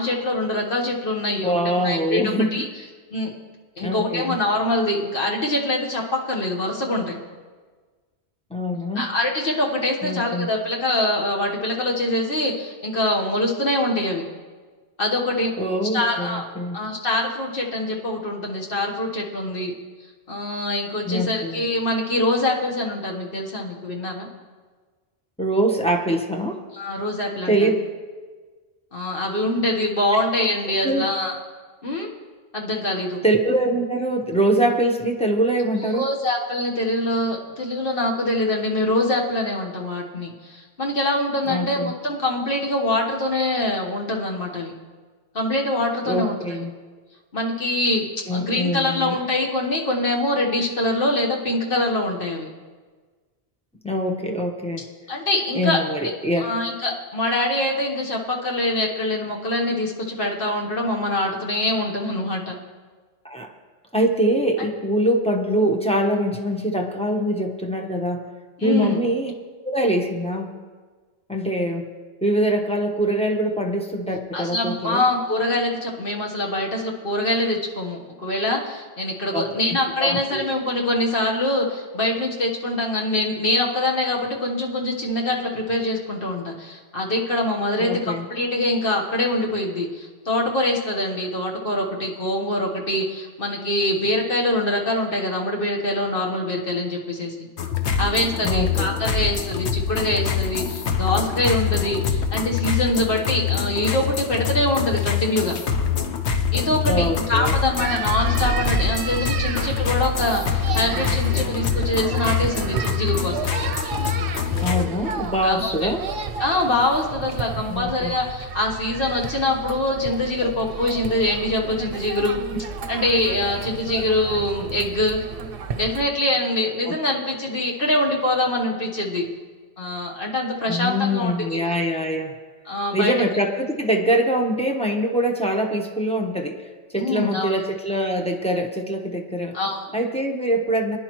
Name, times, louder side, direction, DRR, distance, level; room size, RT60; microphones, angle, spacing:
voice 1, 0.0-2.2 2.5-2.6 3.1-3.3 3.8-7.2 8.9-14.2 15.0-15.5 15.9-16.4 16.7-19.7 20.3-24.3 26.7-27.7 28.9-31.3 31.8-32.1 32.5-33.2 36.0-44.7 45.3-46.4 47.3-52.5 55.1-55.8 56.4-62.6 68.6-69.0 74.3-97.5 98.0-105.6 106.5-113.4 115.4-115.9 116.4-122.4 122.9-125.2 125.7-129.3 129.8-131.6 132.7-133.1 137.0-137.5 139.5-139.8, left 1 dB, 55° left, -1 dB, 1.5 m, -24 dB
voice 2, 1.4-2.6 3.8-4.4 8.5-9.1 10.0-10.5 15.6-16.8 21.1-21.6 25.4-26.6 27.5-27.7 30.8-31.1 33.2-36.1 41.5-41.9 46.1-46.7 48.3-49.2 53.8-54.9 55.5-56.5 63.2-63.5 63.9-68.2 68.6-69.3 69.6-70.5 71.3-71.9 72.2-75.0 79.3-80.4 87.8-88.2 98.4-98.9 106.8-107.5 114.6-116.0 117.7-118.1 123.9-124.0 126.9-127.0 130.7-132.3 132.9-136.6 136.9-139.6 139.9-141.0, right 1 dB, 5° left, 1 dB, 0.9 m, -23 dB
sound 1, 97.6-114.9, left 8 dB, 90° left, 1.1 m, -25 dB
sound 2, 107.8-126.1, right 6 dB, 60° right, 0.9 m, -31 dB
20.5 x 10.5 x 3.1 m, 1.4 s
omnidirectional pair, 1.1 m